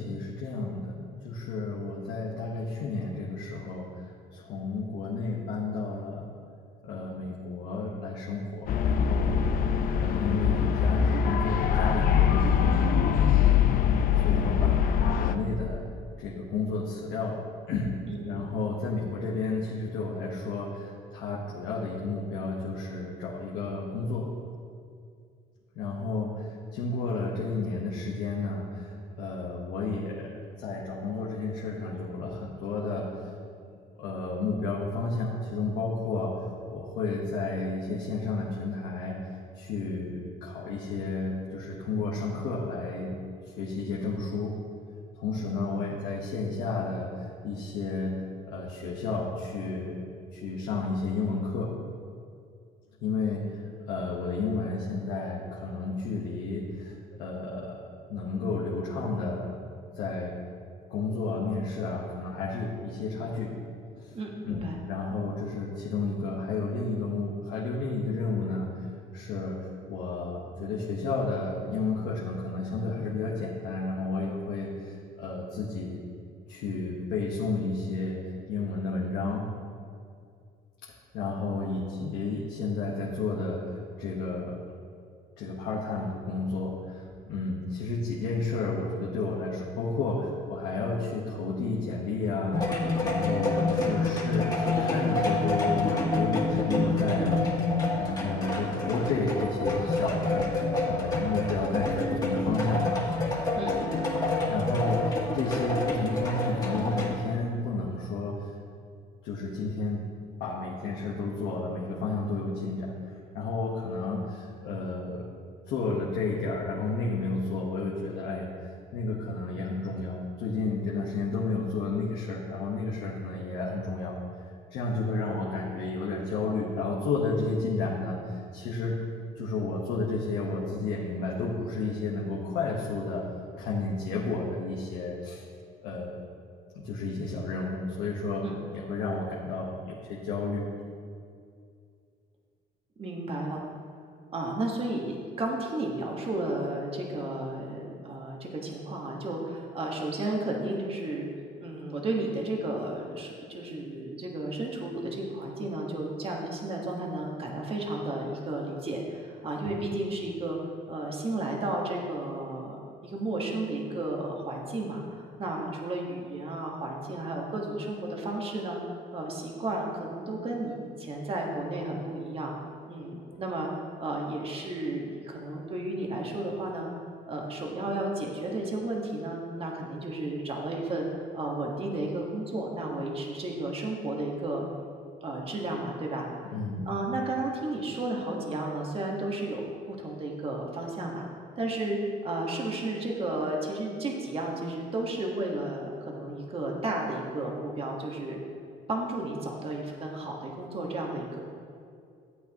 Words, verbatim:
其实是这样的，就是我在大概去年这个时候，从国内搬到了呃美国来生活，然后因为家里家里所以我把国内的这个工作辞掉了。然后在美国这边，其实对我来说，它主要的一个目标就是找一个工作。然后经过了这一年的时间呢，呃，我也在找工作这件事上有了很多的呃目标和方向，其中包括我会在一些线上的平台去考一些，就是通过上课来学习一些证书，同时呢，我也在线下的一些呃学校去去上一些英文课，因为呃我的英文现在可能距离呃能够流畅的在工作啊、面试啊，可能还是有一些差距。嗯，明白。然后这是其中一个，还有另一个目，还有另一个任务呢，是我觉得学校的英文课程可能相对还是比较简单，然后我也会呃自己去背诵一些英文的文章，然后以及现在在做的这个这个 part time 的工作，嗯，其实几件事儿，我觉得对我来说，包括我还要去投递简历啊，然后去试看一些多多简历在，嗯，就这这些小的目标在不同的方向，然后这些不同的方向可能每天不能说，就是今天把每件事都做了，每个方向都有进展，然后我可能呃。做了这一点儿，然后那个没有做，我又觉得哎，那个可能也很重要。最近这段时间都没有做那个事儿，然后那个事儿可能也很重要，这样就会让我感觉有点焦虑。然后做的这些进展呢，其实就是我做的这些，我自己也明白，都不是一些能够快速的看见结果的一些，呃，就是一些小任务，所以说也会让我感到有些焦虑。明白了。啊，那所以刚听你描述了这个呃这个情况啊，就呃首先肯定就是嗯，我对你的这个就是这个身处的这个环境呢，就这样的现在状态呢，感到非常的一个理解啊，因为毕竟是一个呃新来到这个一个陌生的一个环境嘛，那除了语言啊、环境，还有各种生活的方式呢，呃习惯可能都跟你以前在国内很不一样，嗯，那么。呃，也是可能对于你来说的话呢，呃，首要要解决的一些问题呢，那肯定就是找到一份呃稳定的一个工作，那维持这个生活的一个呃质量嘛，对吧？嗯、呃。那刚刚听你说的好几样呢，虽然都是有不同的一个方向嘛，但是呃，是不是这个其实这几样其实都是为了可能一个大的一个目标，就是帮助你找到一份好的工作这样的一个。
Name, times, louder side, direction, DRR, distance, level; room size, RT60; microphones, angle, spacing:
voice 1, 0.0-6.3 6.8-9.4 9.9-12.8 14.1-15.8 16.2-17.4 17.7-17.9 18.2-24.3 25.7-33.3 33.7-39.2 39.5-43.1 43.4-44.5 45.2-48.1 48.5-49.9 50.3-51.7 53.0-53.6 53.8-56.9 57.2-57.8 58.1-59.5 59.9-60.3 60.9-63.5 64.0-64.1 64.4-68.7 69.1-76.0 76.5-79.5 81.1-83.6 84.0-84.6 85.4-92.6 93.0-103.0 104.5-108.4 109.2-110.0 110.4-112.9 113.3-115.2 115.7-118.5 118.9-124.1 124.7-128.9 129.4-133.2 133.6-135.4 135.8-136.2 136.7-138.4 138.7-140.7 186.5-186.9, left 3 dB, 85° left, -4 dB, 1.3 m, -32 dB
sound 1, 8.7-15.3, left 7 dB, 60° left, 0.6 m, -23 dB
voice 2, 64.1-64.8 103.5-104.1 138.4-138.5 143.0-143.6 144.3-151.3 151.6-160.6 160.9-168.8 169.1-172.5 172.8-173.7 174.0-176.9 177.3-181.1 181.3-184.7 185.2-186.5 186.8-189.6 189.9-191.2 191.5-198.4 198.9-201.4, right 2 dB, 35° right, 0 dB, 1.5 m, -33 dB
sound 2, 92.5-107.1, left 2 dB, 25° left, 2.2 m, -28 dB
13.5 x 8.3 x 3.0 m, 2.3 s
cardioid pair, 110°, 17 cm